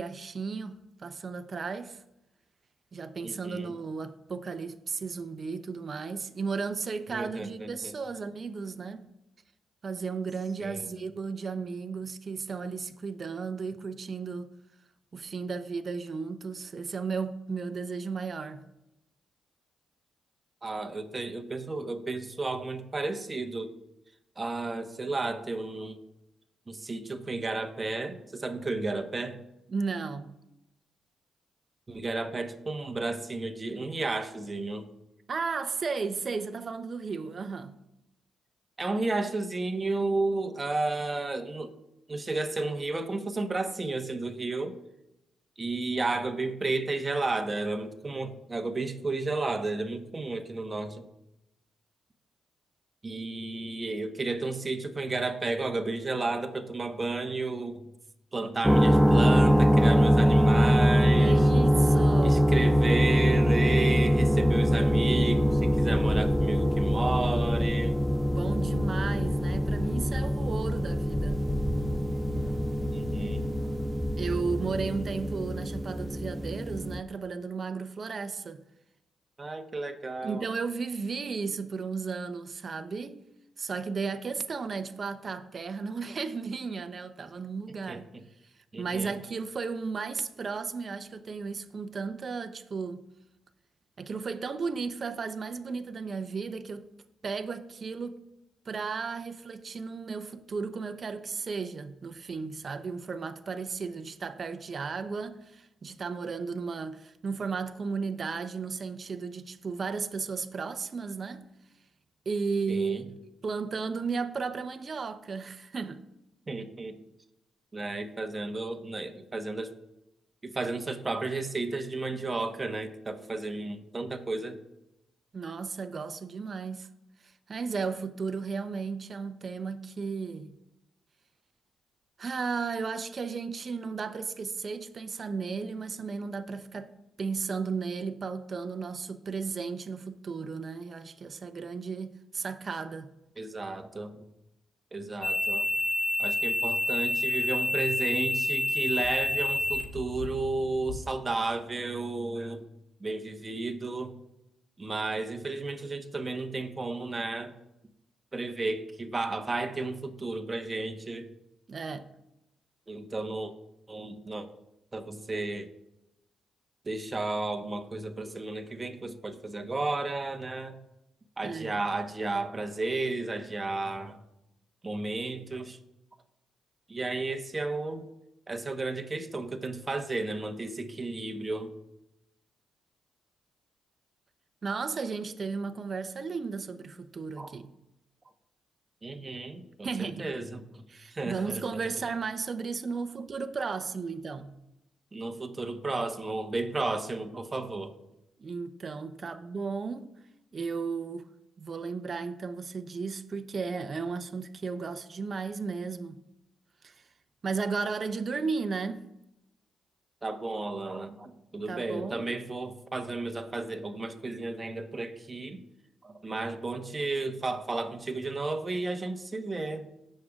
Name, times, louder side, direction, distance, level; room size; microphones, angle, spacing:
voice 1, 0.0-2.0 2.9-9.1 9.8-14.5 15.1-18.6 29.7-30.3 35.3-37.7 61.2-62.5 68.2-71.4 74.2-78.6 80.2-83.2 83.6-88.1 88.8-93.0 94.0-96.9 97.2-98.2 98.7-111.4 112.3-113.0 113.4-116.0 125.3-126.9 127.2-130.5 132.2-136.9 137.2-143.1 161.7-162.1 171.4-171.8 184.6-187.7 189.8-190.3 190.9-194.5 198.4-200.1 200.5-201.3 201.6-206.2 206.8-207.1 207.4-209.0 211.7-212.3, right 5 dB, 50° right, 0.7 m, -34 dB
voice 2, 3.2-3.8 7.1-7.9 10.6-10.9 20.6-23.7 24.4-26.0 26.7-29.4 31.9-34.9 38.8-41.7 42.1-44.8 45.6-51.1 53.0-57.9 58.3-61.4 62.2-68.0 72.9-73.5 79.4-80.5 87.9-88.0 88.7-89.1 112.7-113.1 116.5-117.0 117.7-119.7 120.4-124.6 143.4-144.2 144.9-145.7 146.2-152.6 153.0-154.1 154.8-157.5 158.3-161.3 162.9-163.5 163.9-164.5 164.9-165.7 166.8-170.8 171.4-174.2 174.8-175.8 176.9-178.1 178.5-181.7 187.4-187.5 189.0-190.8 191.1-191.6 195.1-197.9 210.2-215.6 216.0-219.9, right 3 dB, 30° right, 1.1 m, -33 dB
sound 1, 58.6-77.0, equal, ahead, 0.5 m, -24 dB
Thunder, 71.3-77.1, left 3 dB, 65° left, 1.9 m, -45 dB
sound 2, 145.2-151.0, left 1 dB, 40° left, 2.8 m, -29 dB
18.5 x 6.5 x 2.4 m
supercardioid pair, 55°, 0 cm